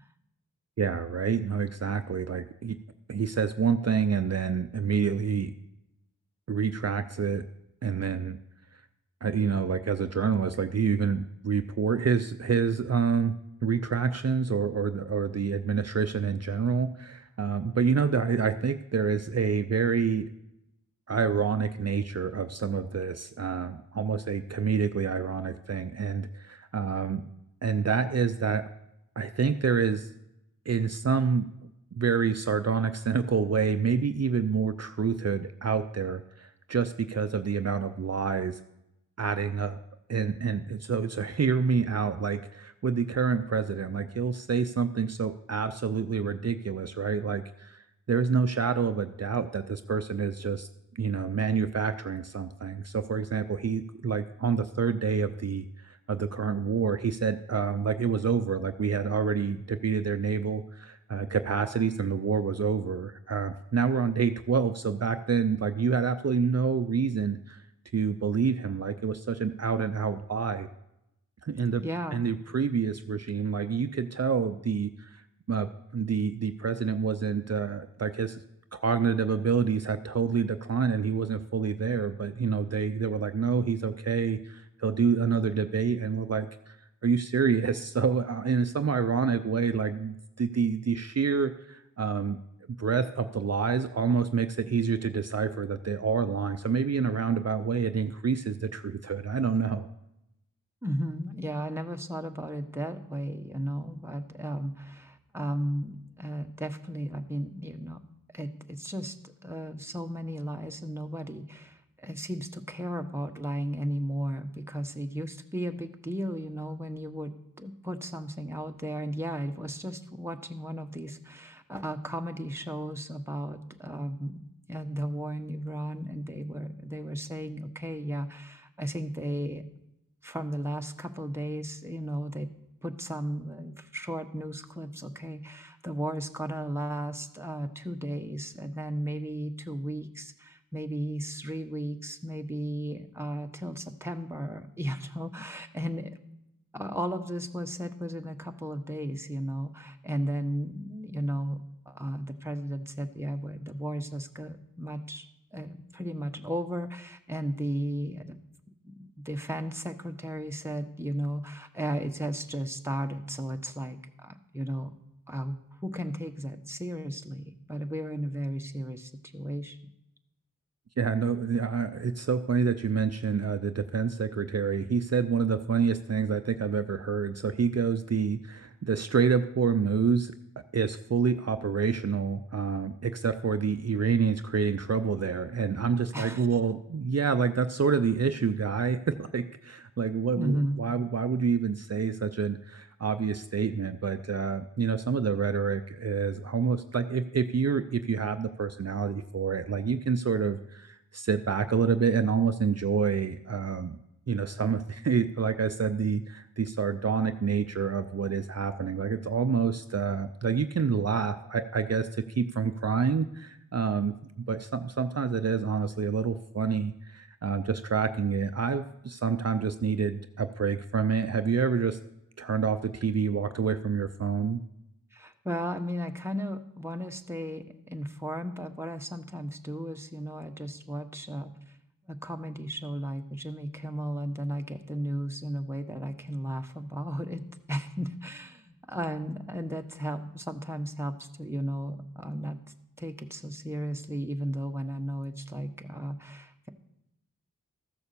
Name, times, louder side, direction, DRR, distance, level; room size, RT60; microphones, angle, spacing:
voice 1, 0.8-2.8 3.1-5.5 6.5-7.4 7.8-8.4 9.2-13.3 13.6-20.3 21.1-27.3 27.6-28.6 29.2-30.1 30.7-31.5 31.9-38.6 39.2-39.8 40.1-50.7 51.0-67.6 67.9-70.7 71.4-71.8 72.1-75.2 75.5-78.4 78.7-86.8 87.0-92.4 92.8-99.9 171.0-180.3 180.7-204.0 204.3-214.1 214.5-222.0 222.4-224.6, right 6 dB, 50° right, 9 dB, 0.5 m, -28 dB
voice 2, 71.8-72.2 100.8-108.0 108.3-124.4 124.7-129.6 130.2-132.5 132.8-146.1 146.7-158.4 158.7-164.9 165.3-169.8 186.1-186.5 190.3-190.8 225.1-231.7 232.1-237.4 237.7-242.6 243.0-246.7, equal, 10° right, 5 dB, 1.1 m, -35 dB
14.5 x 7.0 x 6.8 m, 0.84 s
wide cardioid pair, 45°, 32 cm